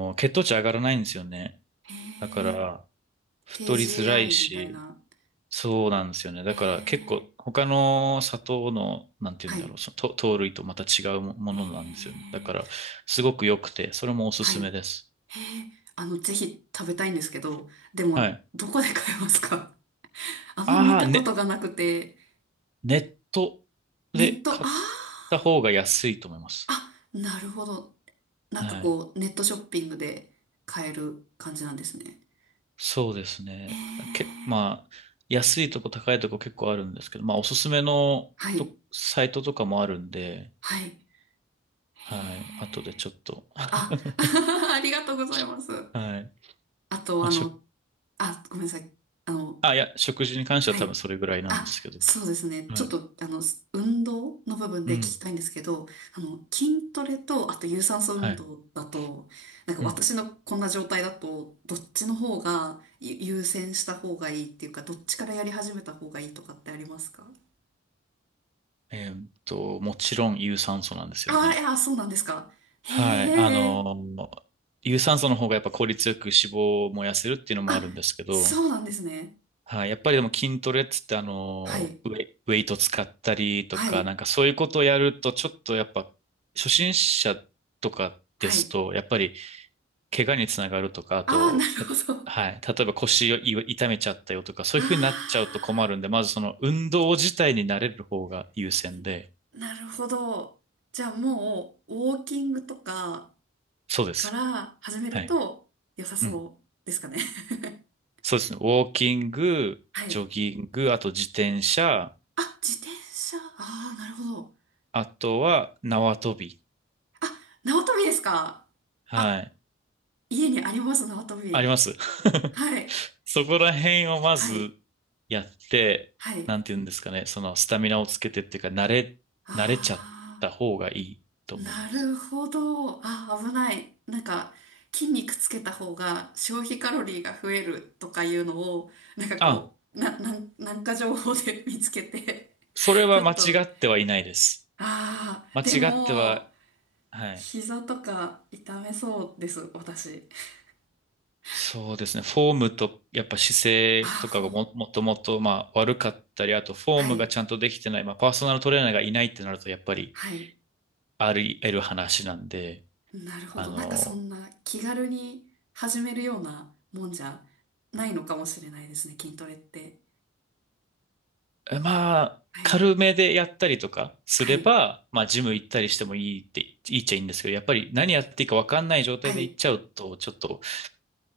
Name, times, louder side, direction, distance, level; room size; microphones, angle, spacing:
voice 1, 0.0-1.5 2.3-2.8 3.5-4.8 5.5-7.2 7.5-15.0 18.2-18.3 20.7-21.2 22.8-23.0 23.3-23.5 24.1-24.3 25.3-26.7 28.6-28.8 32.8-38.2 38.9-40.5 42.1-43.8 45.3-45.4 45.9-46.3 47.2-47.4 49.6-51.8 52.7-52.9 54.9-55.1 58.2-58.4 59.8-59.9 68.9-71.5 72.9-74.3 74.8-78.5 79.7-86.0 86.6-87.4 87.8-88.1 88.4-89.7 90.1-91.5 92.3-99.2 103.9-104.3 105.1-105.3 106.2-106.3 108.2-109.7 110.1-112.1 114.9-116.5 119.1-119.4 121.5-122.5 122.9-124.7 125.3-126.0 126.5-129.1 129.5-130.0 130.4-131.1 131.5-132.0 139.4-139.6 142.8-144.6 145.5-146.4 147.1-147.4 151.5-160.5 161.2-162.8 163.6-164.0 171.7-172.3 172.6-180.9, right 4 dB, 35° right, 0.6 m, -26 dB
voice 2, 1.9-2.6 3.5-4.9 6.5-7.2 9.5-9.8 11.5-12.5 14.4-14.7 15.3-15.7 16.0-18.3 18.5-19.7 20.1-22.1 24.1-25.3 26.7-27.9 28.5-30.2 30.7-32.2 33.7-34.5 38.4-38.7 40.6-40.9 42.0-43.0 43.7-46.1 46.9-47.5 48.2-48.9 49.3-49.6 50.7-50.9 51.5-51.7 52.0-67.4 71.3-72.5 72.8-73.8 77.7-77.9 78.3-79.3 81.7-82.0 83.7-84.1 88.4-88.7 91.3-92.3 94.8-95.9 99.5-100.5 100.9-103.3 104.2-105.6 106.0-106.5 106.9-107.8 109.9-110.2 112.4-114.5 117.2-118.6 119.2-119.4 120.3-121.6 122.6-122.9 124.4-124.6 126.2-126.5 129.5-130.4 131.6-139.6 140.0-142.5 142.8-143.5 144.8-146.4 147.4-150.6 151.4-151.7 154.0-154.6 157.0-157.2 160.2-160.5 163.1-165.4 165.8-166.7 166.9-167.4 167.9-169.9 172.5-172.7 174.4-174.7 179.2-179.5, right 4 dB, 75° right, 1.7 m, -29 dB
14.5 x 9.0 x 2.7 m
head